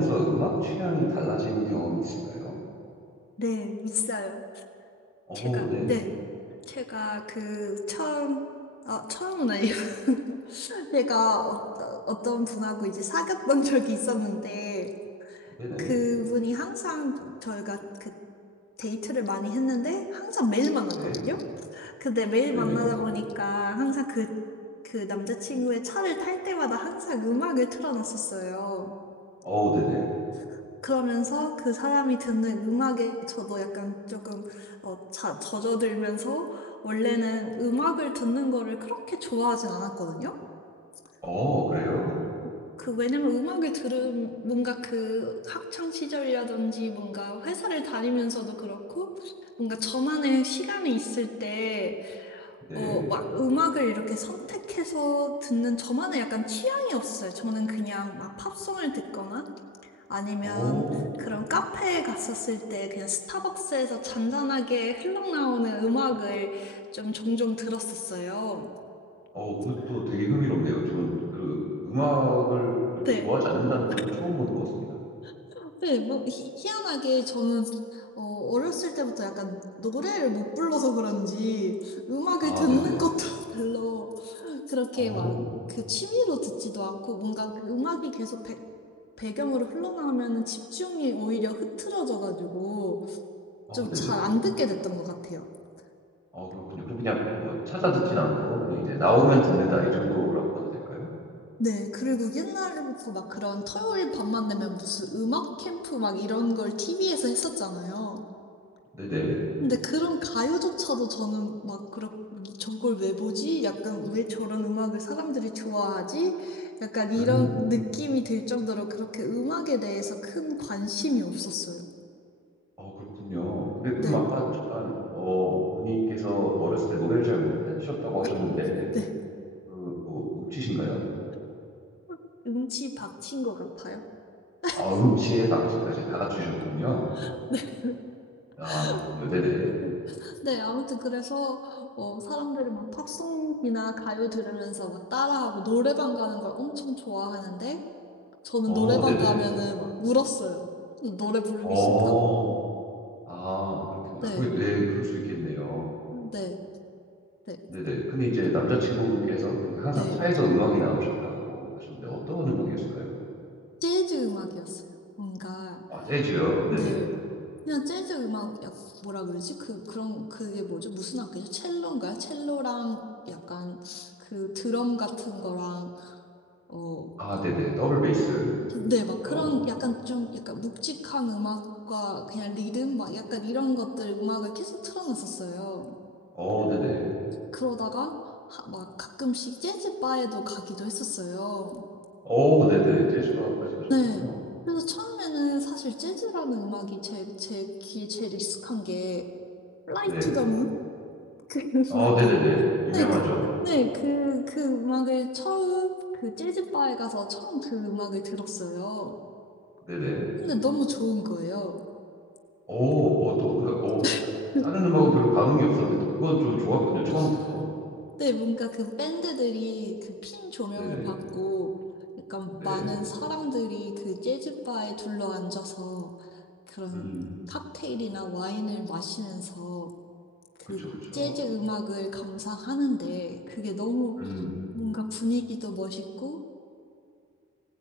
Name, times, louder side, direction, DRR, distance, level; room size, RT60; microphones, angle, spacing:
voice 1, 0.0-2.5 5.3-5.9 15.6-15.9 21.0-21.2 22.5-22.9 29.4-30.1 41.2-42.2 52.7-53.0 60.4-61.1 69.3-75.0 82.4-83.0 85.0-85.5 93.7-94.2 96.3-101.1 108.9-109.4 117.2-117.5 122.8-128.9 129.7-131.0 134.8-137.1 138.6-138.9 139.1-139.7 148.7-149.3 151.6-152.5 153.3-153.8 154.1-155.9 157.7-163.2 165.9-167.0 177.2-178.5 179.2-179.5 186.3-187.1 192.2-193.9 194.2-194.3 200.0-200.3 201.9-203.4 209.9-210.3 212.7-214.0 214.6-217.7 220.8-221.1 222.6-222.9 226.9-227.3 230.8-231.3 234.2-234.5, equal, 15° right, -3 dB, 6.2 m, -26 dB
voice 2, 3.4-4.4 5.3-6.1 6.7-8.4 8.8-14.9 15.2-15.5 15.8-18.1 18.8-21.4 21.7-24.4 24.8-28.9 30.5-40.3 42.4-42.5 42.8-49.3 49.6-59.5 60.1-60.9 61.2-68.7 73.0-73.3 75.2-88.6 89.2-93.2 93.7-95.5 101.6-108.2 109.6-121.8 124.0-124.2 128.9-129.2 132.1-132.2 132.4-134.0 134.6-134.9 137.2-138.0 138.6-139.3 139.6-147.8 148.4-150.6 151.0-152.3 154.2-154.5 156.1-156.6 157.5-157.6 159.9-160.2 163.8-164.8 165.2-166.1 166.7-167.2 167.7-173.0 173.3-176.2 176.7-177.1 178.7-186.0 187.5-188.1 188.5-191.8 193.9-194.3 194.7-199.2 199.9-200.8 201.5-202.3 202.9-203.2 203.6-209.1 210.4-211.8 214.0-214.2 214.5-214.7 217.1-217.3 218.2-221.7 222.3-226.1 226.7-227.1 227.5-229.9 230.7-230.8 231.1-234.4 234.7-236.5, left 2 dB, 45° left, 3 dB, 1.9 m, -29 dB
23.0 x 18.0 x 9.3 m, 2.5 s
head